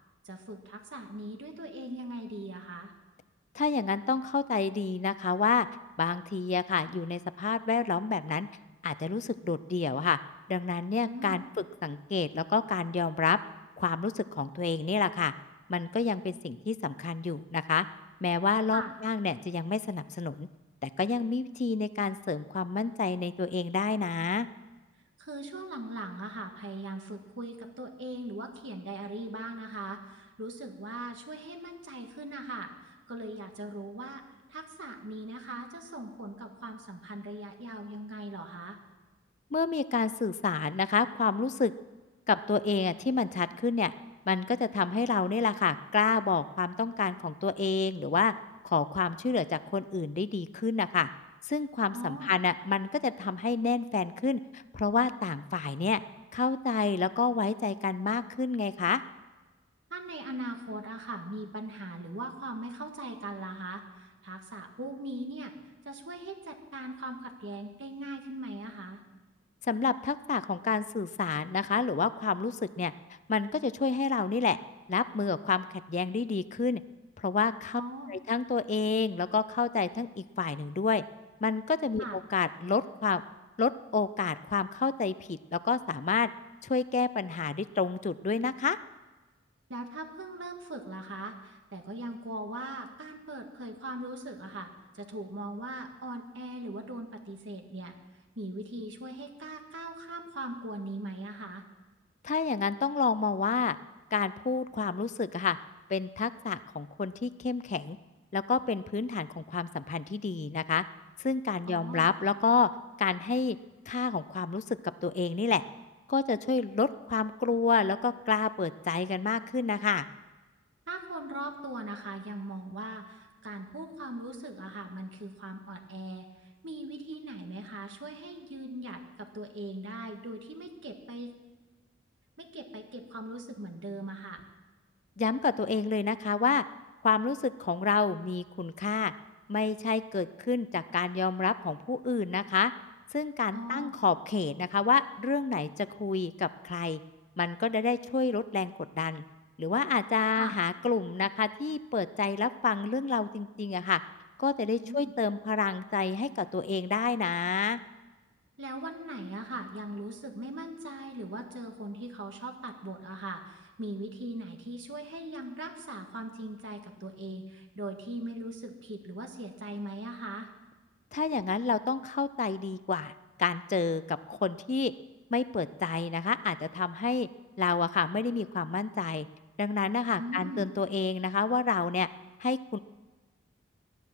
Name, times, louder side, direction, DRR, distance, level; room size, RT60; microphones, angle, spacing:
voice 1, 0.3-2.9 11.0-11.4 18.7-18.9 25.2-34.2 34.5-38.8 51.9-52.3 59.9-65.5 65.9-69.0 77.7-78.1 82.0-82.2 89.7-94.7 94.9-97.9 98.4-101.6 111.7-112.1 120.9-126.3 126.6-131.3 132.4-134.4 143.5-143.9 150.4-150.5 154.8-155.1 158.6-170.5 180.2-180.7, right 1 dB, 85° right, 4 dB, 1.7 m, -40 dB
voice 2, 3.5-5.7 6.0-8.5 8.8-10.2 10.5-13.4 13.8-15.3 15.7-17.9 18.2-20.5 20.8-24.5 39.5-41.7 42.3-43.9 44.3-48.3 48.6-51.1 51.4-56.0 56.3-59.0 69.6-72.9 73.3-74.6 74.9-76.8 77.2-77.8 78.1-81.0 81.4-83.2 83.6-86.3 86.6-88.8 102.2-103.8 104.1-105.6 105.9-108.0 108.3-110.8 111.2-112.7 113.0-113.6 113.9-114.6 115.0-115.6 116.1-120.0 135.2-136.6 137.0-139.1 139.5-142.7 143.1-147.0 147.4-149.2 149.6-154.0 154.4-157.8 171.1-173.1 173.4-174.9 175.3-177.3 177.6-179.3 179.6-182.1 182.4-182.8, left 5 dB, 40° left, 16 dB, 0.4 m, -29 dB
19.0 x 11.5 x 6.0 m, 1.2 s
head